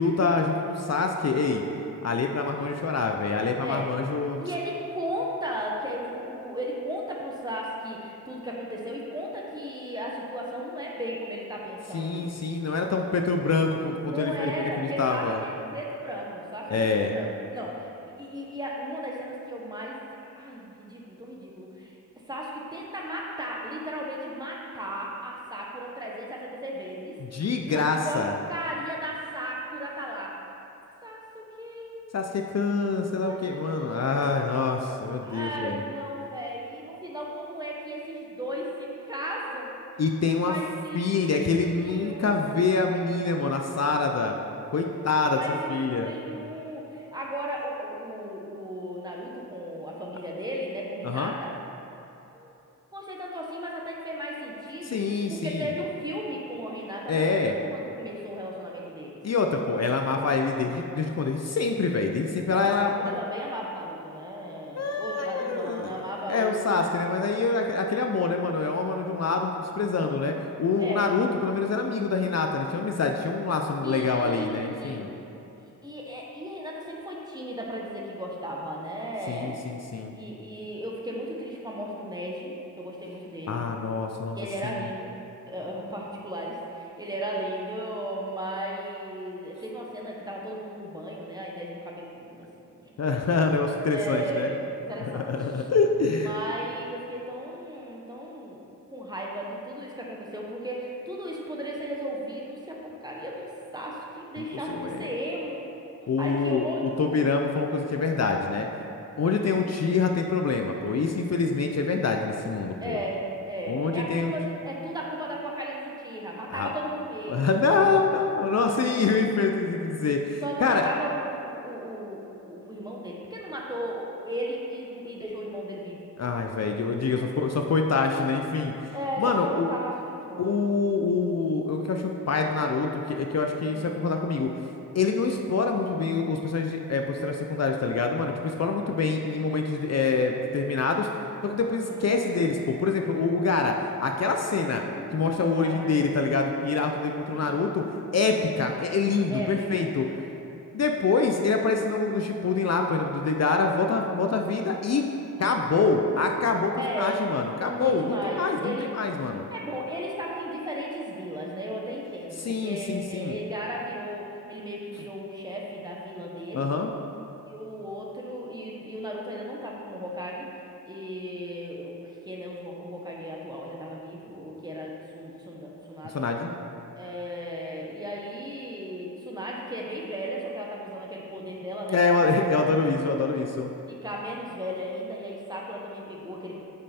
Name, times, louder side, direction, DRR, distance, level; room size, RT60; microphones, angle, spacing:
voice 1, 0.0-1.6 2.0-4.4 11.9-15.4 16.7-17.1 27.2-28.3 32.1-35.8 40.0-40.5 40.9-44.3 44.7-45.4 45.7-46.1 51.0-51.3 54.8-55.7 57.1-57.5 59.2-63.2 64.7-66.0 66.3-75.1 79.3-80.1 83.5-84.4 84.6-84.9 93.0-94.5 95.1-96.3 104.7-105.1 106.1-106.7 107.0-108.7 109.2-113.0 113.7-114.3 116.5-116.7 117.3-120.9 126.2-128.7 129.2-129.7 130.4-134.5 134.9-141.1 141.4-144.8 145.1-147.9 148.1-150.1 150.7-155.0 155.4-159.5 162.4-163.4 166.5-166.9 176.1-176.5 181.9-183.7, left 4 dB, 50° left, 3 dB, 0.5 m, -26 dB
voice 2, 3.6-3.9 4.4-12.3 14.0-20.0 20.4-27.2 27.6-30.3 31.0-32.2 33.2-34.2 35.2-39.8 40.2-41.0 41.3-42.6 44.8-45.0 45.3-51.5 52.3-52.5 52.9-55.0 55.3-59.2 62.5-66.8 70.8-71.1 73.8-75.1 75.8-79.6 80.1-83.6 84.3-85.2 85.5-92.5 92.8-93.2 93.9-95.7 96.2-98.6 98.9-105.7 106.2-107.3 109.3-109.5 112.8-117.5 118.5-119.1 120.4-126.0 127.0-127.3 128.9-130.6 133.6-133.9 141.7-142.1 144.8-146.2 147.3-147.6 149.3-150.3 156.8-158.9 159.5-166.7 167.4-170.5 170.9-176.3 177.0-182.3 183.9-186.6, equal, 10° right, -2 dB, 1.0 m, -35 dB
8.7 x 5.4 x 4.2 m, 2.9 s
wide cardioid pair, 135°, 33 cm